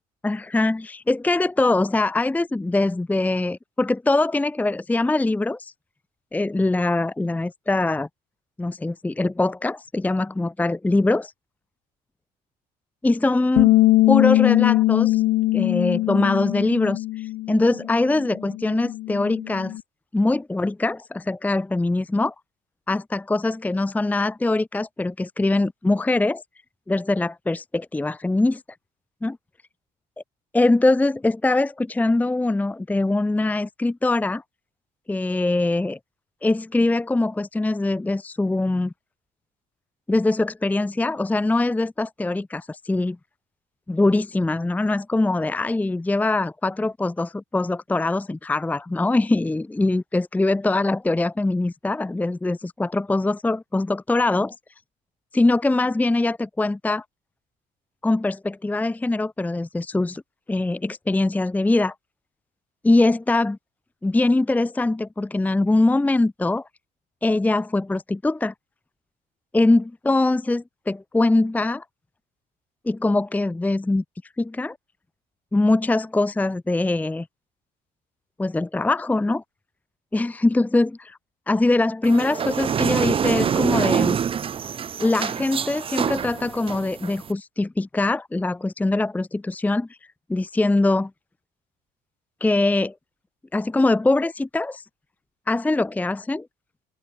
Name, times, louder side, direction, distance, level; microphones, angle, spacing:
voice 1, 0.2-5.7 6.3-8.1 8.6-11.3 13.0-13.8 14.1-15.2 15.5-19.8 20.1-22.3 22.9-26.4 26.9-28.6 29.2-29.4 30.5-34.4 35.1-36.0 36.4-38.9 40.1-43.2 43.9-54.5 55.3-57.0 58.0-60.2 60.5-61.9 62.8-63.6 64.0-66.7 67.2-68.5 69.5-71.8 72.8-74.0 74.4-74.8 75.5-77.3 78.4-79.4 80.1-81.2 81.5-84.2 85.0-89.9 90.3-91.1 92.4-92.9 93.5-94.8 95.5-96.5, left 2 dB, 10° left, 0.7 m, -22 dB
Bass guitar, 13.6-19.8, left 17 dB, 75° left, 0.8 m, -21 dB
sound 1, 82.0-87.3, right 8 dB, 30° right, 0.5 m, -25 dB
cardioid pair, 110°, 17 cm